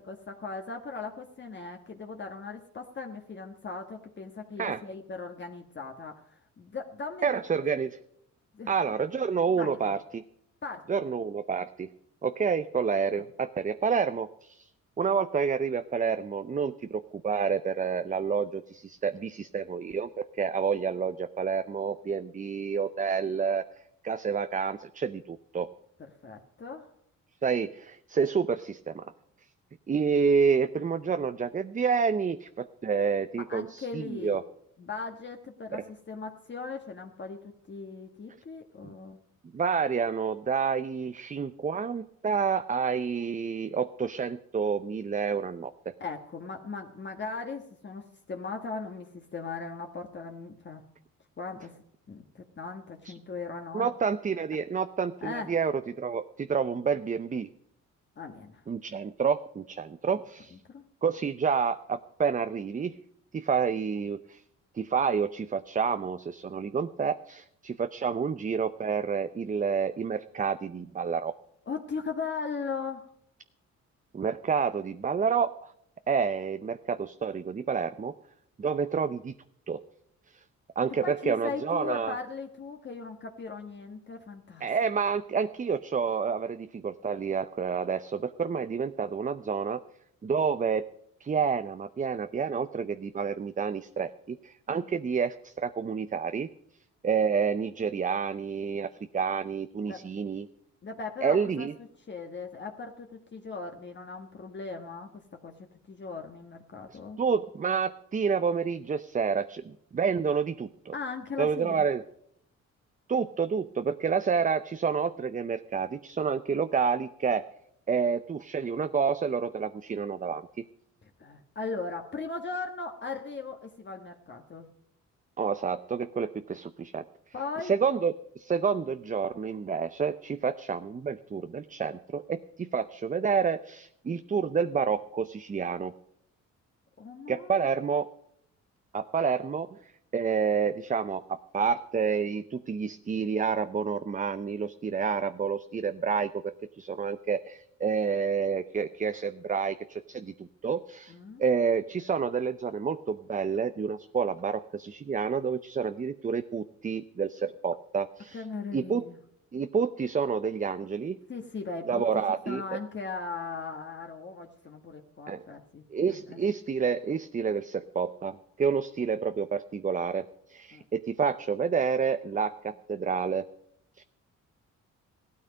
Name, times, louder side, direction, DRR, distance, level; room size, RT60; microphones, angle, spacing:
voice 1, 0.1-6.2 6.6-7.4 8.5-8.7 9.6-9.9 10.6-11.1 13.1-13.2 26.2-26.9 33.5-34.4 34.8-37.4 37.7-39.2 46.0-50.8 51.4-52.2 52.6-53.9 55.2-55.5 58.2-58.6 60.5-60.8 71.7-73.1 81.0-84.7 94.7-94.8 99.9-100.0 100.8-101.7 102.1-105.5 105.9-107.2 110.9-111.9 121.0-124.7 127.3-127.7 137.0-137.5 151.1-151.4 158.3-159.2 161.3-162.0 162.4-166.4 170.7-170.8, left 4 dB, 35° left, 3 dB, 1.5 m, -38 dB
voice 2, 7.2-8.0 8.7-10.2 10.9-11.9 12.2-14.7 15.0-23.6 24.0-25.7 27.4-29.1 29.9-34.4 35.7-35.8 39.5-45.9 53.0-53.1 53.7-57.5 58.7-60.6 61.0-63.0 63.3-64.4 64.7-71.3 74.1-75.7 76.1-78.1 78.6-79.3 79.7-79.8 80.3-80.4 80.8-82.2 84.6-89.8 90.2-90.9 91.2-96.5 97.0-100.5 101.2-101.7 106.9-110.9 111.4-112.0 113.1-117.4 117.9-120.4 125.4-127.0 127.6-135.9 137.3-138.1 138.9-139.8 140.1-151.1 151.4-158.4 158.7-159.0 159.5-161.2 161.9-162.8 165.3-165.4 165.9-173.4 174.0-174.1, right 6 dB, 25° right, 11 dB, 0.6 m, -29 dB
15.5 x 12.5 x 5.2 m, 0.70 s
cardioid pair, 90°, 30 cm